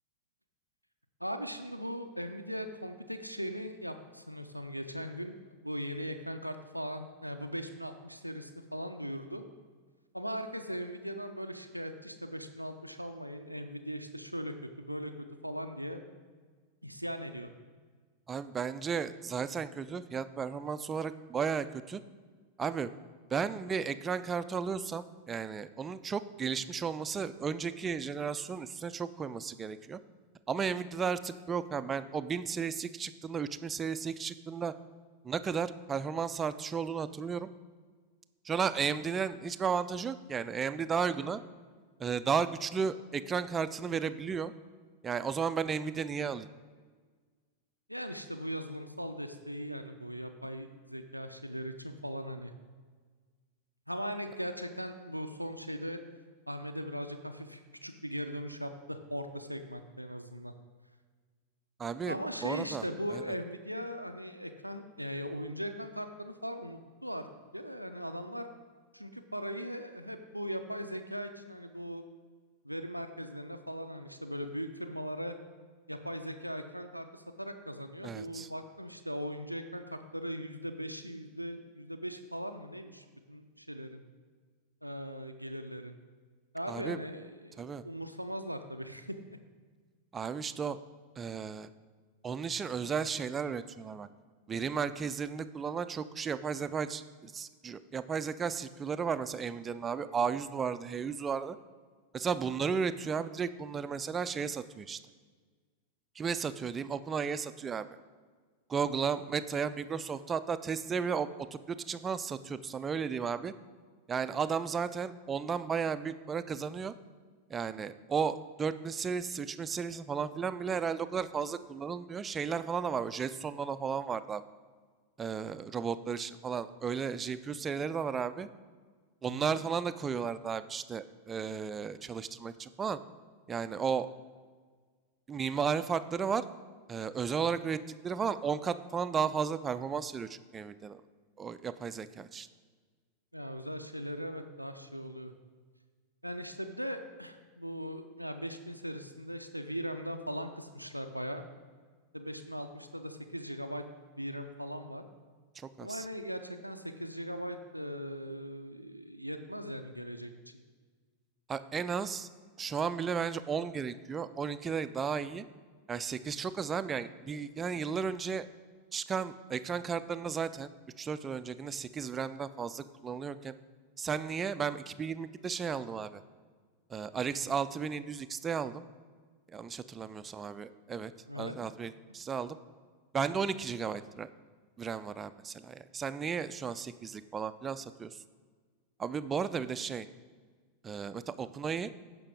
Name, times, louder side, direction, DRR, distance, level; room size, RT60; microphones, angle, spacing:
voice 1, 1.2-5.3 5.6-9.4 10.1-16.0 16.8-17.5 47.9-52.5 53.9-56.0 56.5-60.5 62.1-67.3 67.5-68.5 68.9-72.0 72.6-75.3 75.9-84.0 84.8-86.0 86.5-89.2 129.3-129.6 143.3-145.3 146.2-151.4 152.1-153.8 154.2-155.1 155.8-160.6 181.3-181.6, equal, 90° right, 7 dB, 0.4 m, -39 dB
voice 2, 18.3-22.0 22.6-22.9 23.3-30.0 30.5-34.7 35.2-37.5 38.4-41.4 42.0-44.5 45.0-46.5 61.8-62.2 62.4-62.9 63.1-63.2 78.0-78.5 86.7-87.0 87.6-87.8 90.1-90.8 91.2-91.7 92.2-94.1 94.5-101.6 102.1-105.0 106.2-107.9 108.7-113.5 114.1-116.9 117.5-124.4 125.2-128.5 129.2-133.0 133.5-134.1 135.3-136.5 136.9-141.0 141.4-142.5 155.6-156.0 161.5-162.3 162.6-165.4 165.9-168.5 168.9-170.7 171.0-173.5 174.0-176.2 176.9-178.8 179.5-182.6 183.1-184.3 184.8-188.2 189.0-190.1 190.8-191.9, right 6 dB, 20° right, 13 dB, 0.4 m, -34 dB
15.5 x 5.3 x 3.5 m, 1.5 s
figure-of-eight pair, 90°, 0 cm